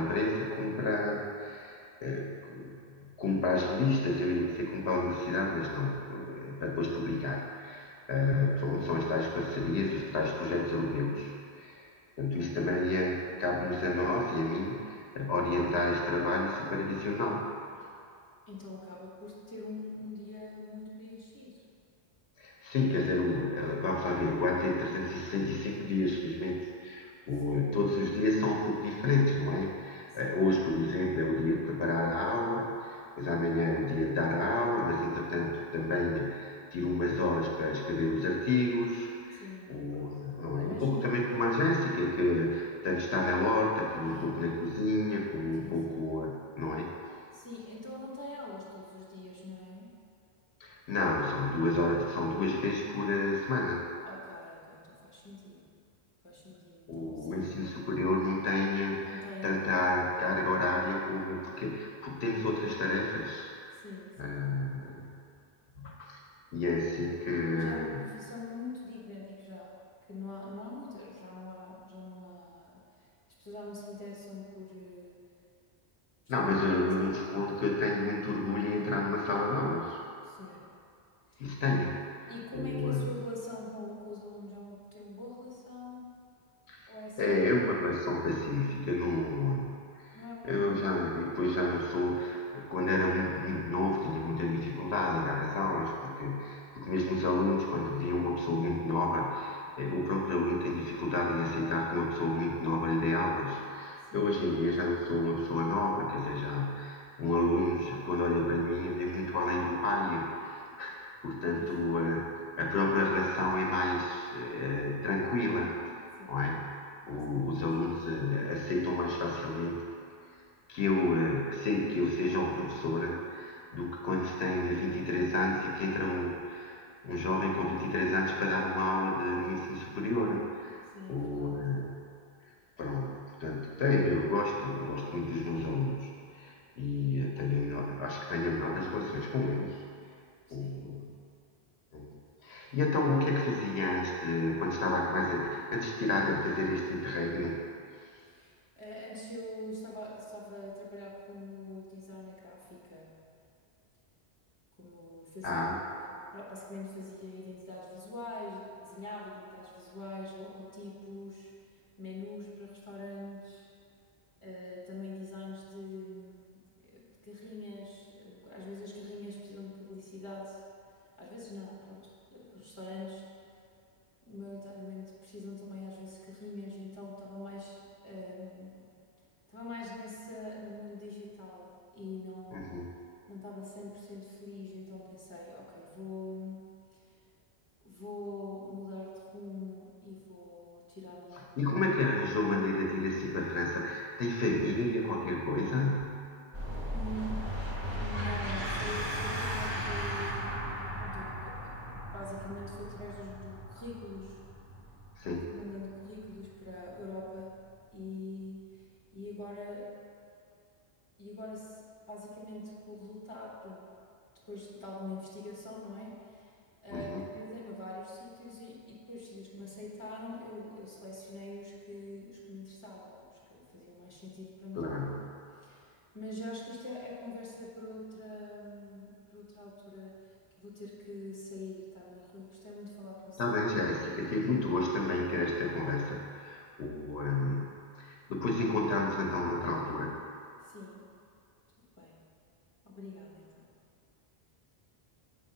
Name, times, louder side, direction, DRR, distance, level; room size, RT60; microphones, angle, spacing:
voice 1, 0.0-11.9 12.2-17.5 22.4-46.9 50.6-53.8 56.9-63.5 64.2-65.2 65.8-66.2 66.5-68.1 76.3-80.0 81.4-83.1 86.7-86.9 87.2-90.2 90.4-112.2 112.6-115.8 116.3-116.7 117.1-119.8 120.7-130.8 131.1-132.0 132.8-133.1 133.4-139.8 140.5-141.1 141.9-142.1 142.4-147.6 148.1-148.2 155.4-155.8 182.5-182.9 191.6-196.2 205.2-205.5 216.9-217.2 224.8-225.3 233.4-240.1, left 2 dB, 85° left, 0 dB, 1.0 m, -31 dB
voice 2, 18.5-21.6 27.5-27.6 30.2-30.4 39.4-39.8 40.7-41.4 44.0-44.4 45.6-46.0 47.3-50.0 54.0-55.7 56.2-57.8 59.0-59.9 63.7-64.4 67.5-69.8 70.1-72.8 73.4-75.2 76.2-77.1 77.5-77.6 80.2-80.7 81.3-81.5 82.3-86.1 86.9-87.8 90.1-90.7 100.1-100.3 104.1-104.6 111.5-112.0 116.2-116.5 117.1-117.5 130.8-131.5 140.5-140.8 148.2-153.1 154.8-155.6 156.0-161.5 162.0-163.7 164.4-170.6 171.2-173.2 174.2-178.9 179.5-182.7 183.3-186.6 187.8-191.9 196.9-201.7 202.1-204.4 205.5-207.5 207.9-208.8 209.1-209.9 211.2-213.8 214.4-216.5 216.8-224.8 225.6-230.1 230.6-233.4 240.7-241.0 242.0-242.2 242.8-243.7, left 2 dB, 30° left, -5 dB, 1.3 m, -44 dB
sound 1, 196.5-207.6, equal, 40° right, 1.9 m, -37 dB
7.7 x 3.7 x 5.4 m, 2.4 s
omnidirectional pair, 1.1 m